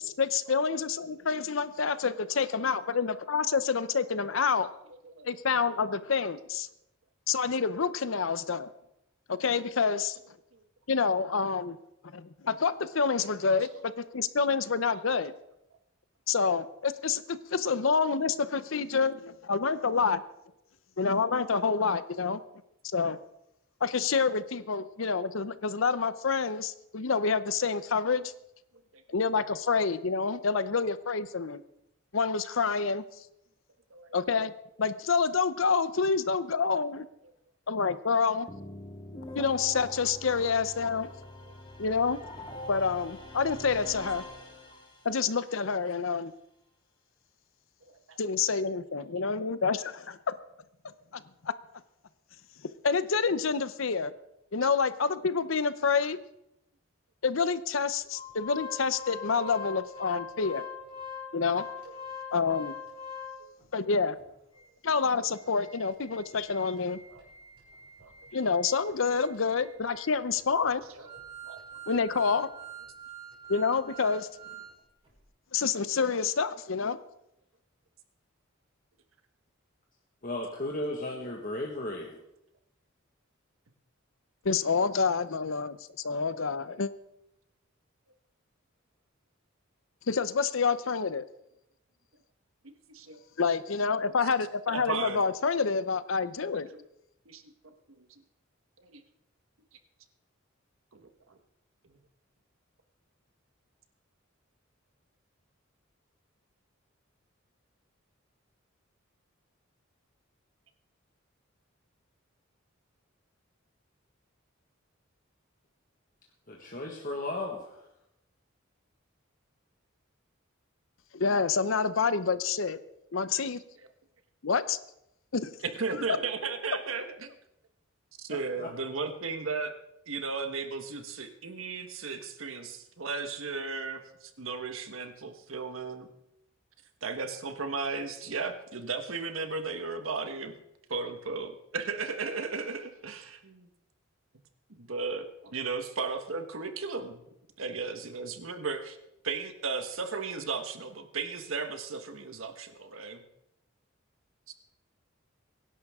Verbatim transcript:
six fillings or something crazy like that, so they have to take them out. But in the process of them taking them out, they found other things. So I needed root canals done, okay? Because, you know, um, I thought the fillings were good, but the, these fillings were not good. So it's, it's, it's a long list of procedure. I learned a lot, you know, I learned a whole lot, you know, so I could share it with people, you know, because a lot of my friends, you know, we have the same coverage, and they're like afraid, you know, they're like really afraid for me. One was crying, okay? Like, Stella, don't go, please don't go. I'm like, girl, you don't set your scary ass down, you know? But um, I didn't say that to her. I just looked at her and um, didn't say anything, you know what I mean? That's and it did engender fear, you know, like other people being afraid, it really tests, it really tested my level of um, fear, you know? Um, but yeah. Got a lot of support, you know, people are checking on me, you know, so I'm good, I'm good, but I can't respond when they call, you know, because this is some serious stuff, you know. Well, kudos on your bravery. It's all God, my love, it's all God. Because what's the alternative? Like, you know, if I had a, if I had another alternative, I, I'd do it. The choice for love. Yes, I'm not a body, but shit. My teeth. What? So the one thing that, you know, enables you to eat, to experience pleasure, nourishment, fulfillment, that gets compromised, yeah, you definitely remember that you're a body, quote unquote. But, you know, it's part of the curriculum, I guess. You know, it's, remember, pain, uh, suffering is optional, but pain is there, but suffering is optional, right?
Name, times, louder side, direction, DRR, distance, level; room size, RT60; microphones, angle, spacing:
voice 1, 0.0-4.7 5.2-6.7 7.3-8.7 9.3-10.2 10.9-11.8 12.1-15.3 16.3-20.2 21.0-22.4 22.9-23.2 23.8-28.3 29.1-31.6 32.1-33.0 34.1-34.5 34.8-37.1 37.7-38.5 39.3-41.1 41.8-42.2 42.7-44.2 45.0-46.3 48.2-50.3 51.1-51.5 52.8-54.1 54.5-56.2 57.2-60.6 61.3-61.7 62.3-62.8 63.7-64.2 64.8-67.0 68.3-70.8 71.9-72.5 73.5-74.3 75.5-77.0 84.4-85.8 86.0-86.9 90.1-91.2 93.4-96.7 121.1-122.8 123.1-123.6 124.4-124.8 125.3-125.5, left 5 dB, 70° left, 14 dB, 0.7 m, -28 dB
dramatic production logo, 38.5-45.2, left 2 dB, 20° left, 1.9 m, -43 dB
voice 2, 47.8-48.2 54.6-54.7 63.4-63.5 67.1-67.3 68.0-68.1 69.9-70.0 70.9-71.1 71.4-71.6 92.6-93.2 94.7-95.2 96.7-96.8 97.2-98.1 98.8-99.0 100.9-101.4 101.9-102.0 125.6-127.3 128.2-129.7 130.1-136.1 137.0-140.5 140.9-143.7 144.7-147.2 147.6-149.0 149.2-153.2 154.5-154.6, right 4 dB, 80° right, 7 dB, 1.4 m, -35 dB
Organ, 58.1-63.7 64.2-64.3 64.5-64.7 65.1-74.7 75.0-75.2, left 3 dB, 30° right, 5.3 m, -44 dB
voice 3, 80.2-82.2 116.5-117.8 128.6-128.7, left 1 dB, 40° left, -1 dB, 1.5 m, -35 dB
23.5 x 11.0 x 3.7 m, 0.83 s
head